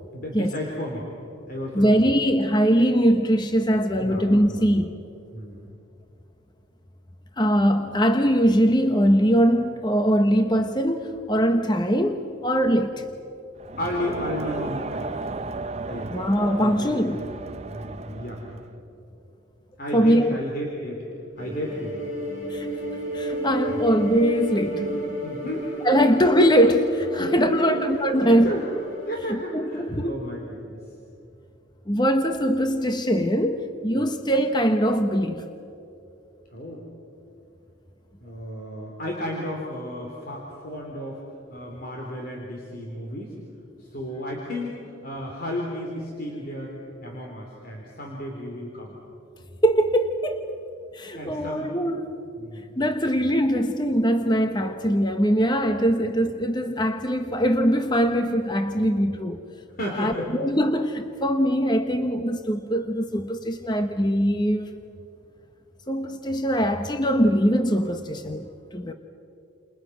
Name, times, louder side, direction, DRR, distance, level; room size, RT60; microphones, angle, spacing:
voice 1, 0.1-1.1 1.5-2.1 4.0-4.7 5.3-5.6 13.8-15.2 15.9-16.1 16.6-17.1 17.6-18.4 18.8-18.9 19.8-21.1 21.4-22.1 23.7-23.8 24.7-26.1 27.2-28.6 29.1-30.8 33.9-34.1 36.5-36.9 38.2-41.2 41.5-43.4 43.8-49.0 51.1-51.9 52.4-52.9 56.0-56.1 58.7-58.9 59.8-60.4, equal, 45° left, -2 dB, 3.7 m, -33 dB
voice 2, 1.7-4.9 7.4-13.0 16.1-17.2 19.9-20.4 22.5-22.7 23.1-24.8 25.8-28.5 29.3-30.1 31.9-35.4 49.6-50.6 50.9-52.1 52.8-59.4 60.0-64.7 65.9-68.5 68.7-68.9, equal, 20° left, 7 dB, 1.0 m, -22 dB
Crowd, 13.6-18.8, right 2 dB, 30° right, 0.7 m, -34 dB
sound 1, 21.4-29.1, right 1 dB, 70° left, 7.9 m, -32 dB
29.5 x 28.5 x 6.2 m, 2.7 s
head